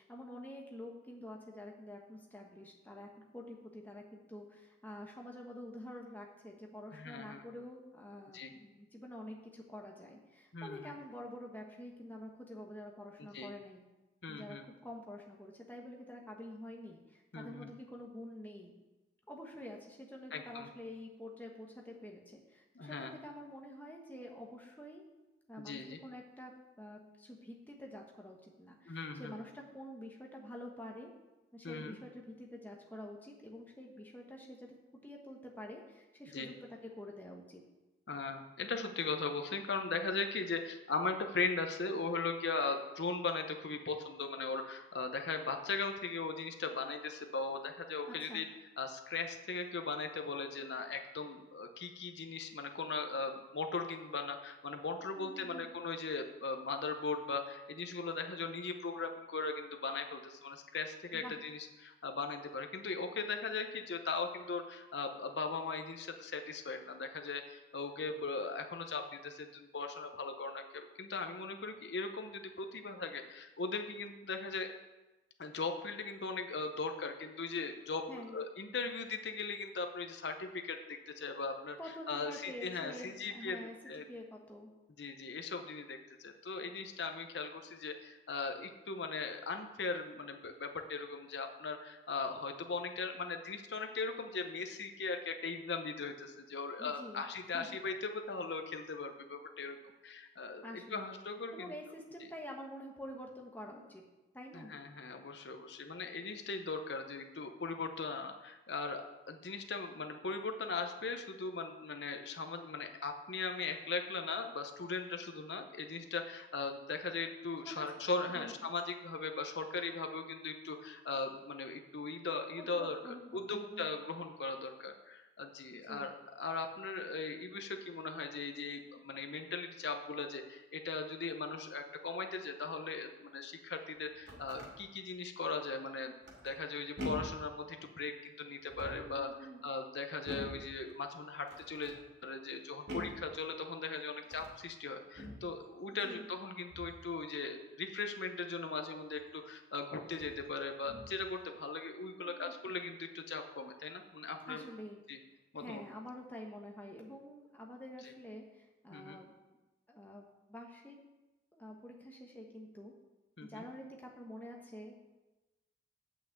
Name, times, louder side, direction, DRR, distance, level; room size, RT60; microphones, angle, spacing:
voice 1, 0.0-13.8 14.3-14.6 14.8-18.7 19.3-25.0 25.5-26.5 26.8-31.1 31.5-34.7 35.0-36.7 37.0-37.6 48.1-48.4 55.2-55.7 61.1-61.3 78.1-78.4 81.8-83.7 84.1-84.7 96.8-97.2 97.5-97.7 100.6-101.1 101.5-104.0 104.3-104.7 117.6-117.9 118.3-118.5 122.6-123.9 125.7-126.1 138.9-139.6 146.0-146.2 152.2-152.7 154.5-155.0 155.6-159.3 159.9-161.0 161.5-162.9 163.4-165.2, left 1 dB, 10° left, 0 dB, 1.3 m, -48 dB
voice 2, 6.9-7.4 8.3-8.5 10.5-11.0 13.3-13.5 14.2-14.6 17.3-17.7 20.3-20.7 22.8-23.2 25.6-26.0 28.9-29.4 31.6-32.0 36.3-36.5 38.1-48.5 48.8-74.7 75.4-81.8 82.1-83.6 83.9-84.0 85.0-99.8 100.0-101.7 104.5-123.0 123.3-154.7 155.1-155.2 155.5-155.8 158.0-158.1 158.9-159.2 163.4-163.6, left 4 dB, 80° left, 6 dB, 0.8 m, -39 dB
sound 1, 134.0-134.7 136.2-136.6 137.0-137.5 138.6-139.2 140.2-140.7 141.5-142.0 142.9-143.3 144.2-144.6 145.1-145.5 146.7-147.0 149.1-149.2 150.1-150.4 150.8-151.2, left 1 dB, 75° right, 2.7 m, -45 dB
8.3 x 6.1 x 7.8 m, 1.1 s
head